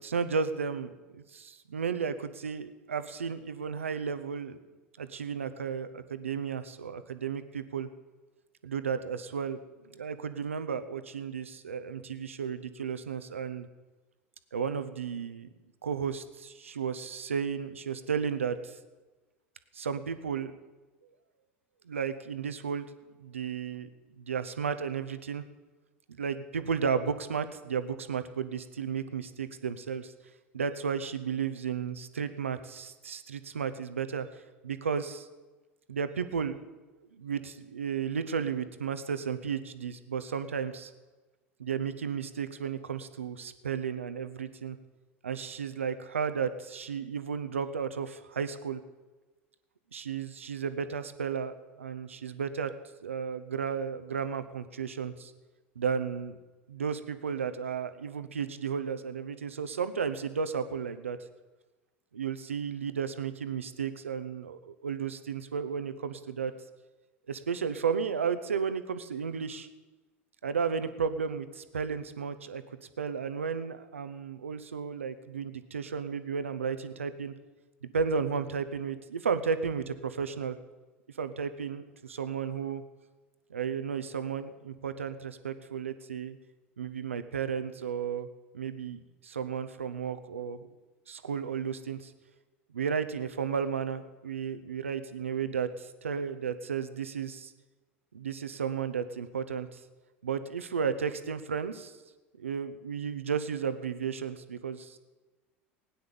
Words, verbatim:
It's not just them. It's mainly, I could say, I've seen even high level achieving aca- academias or academic people do that as well. I could remember watching this uh, M T V show Ridiculousness, and uh, one of the co-hosts, she was saying, she was telling that some people, like in this world, they they are smart and everything, like people that are book smart, they are book smart, but they still make mistakes themselves. That's why she believes in street math. Street smart is better, because there are people with uh, literally with masters and phds, but sometimes they're making mistakes when it comes to spelling and everything. And she's like her that she even dropped out of high school. She's she's a better speller, and she's better at uh, gra- grammar punctuations than those people that are even phd holders and everything. So sometimes it does happen like that. You'll see leaders making mistakes and all those things when, when it comes to that. Especially for me, I would say when it comes to English, I don't have any problem with spellings much. I could spell, and when I'm also like doing dictation, maybe when I'm writing, typing, depends on who I'm typing with. If I'm typing with a professional, if I'm typing to someone who I know is someone important, respectful, let's say maybe my parents or maybe someone from work or school, all those things, we write in a formal manner. We we write in a way that tell, that says this is this is someone that's important. But if we are texting friends, uh, we just use abbreviations, because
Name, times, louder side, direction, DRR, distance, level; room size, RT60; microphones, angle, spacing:
voice 1, 0.0-4.6 5.0-7.9 8.6-9.6 9.9-13.7 14.5-15.5 15.8-18.8 19.7-20.5 21.9-22.9 23.2-23.9 24.2-25.4 26.2-30.1 30.5-35.3 35.9-36.6 37.2-40.9 41.6-44.8 45.2-48.8 49.9-52.7 53.0-55.3 55.8-56.4 56.7-61.2 62.1-66.5 67.3-69.7 70.4-72.6 73.0-77.3 77.9-80.6 81.2-82.8 83.5-86.4 86.8-88.3 88.5-90.6 91.1-92.1 92.7-97.5 98.1-99.8 100.2-101.9 102.4-105.0, right 6 dB, 90° right, 11 dB, 0.8 m, -33 dB
17.0 x 9.6 x 6.9 m, 1.2 s
hypercardioid pair, 80°, 7 cm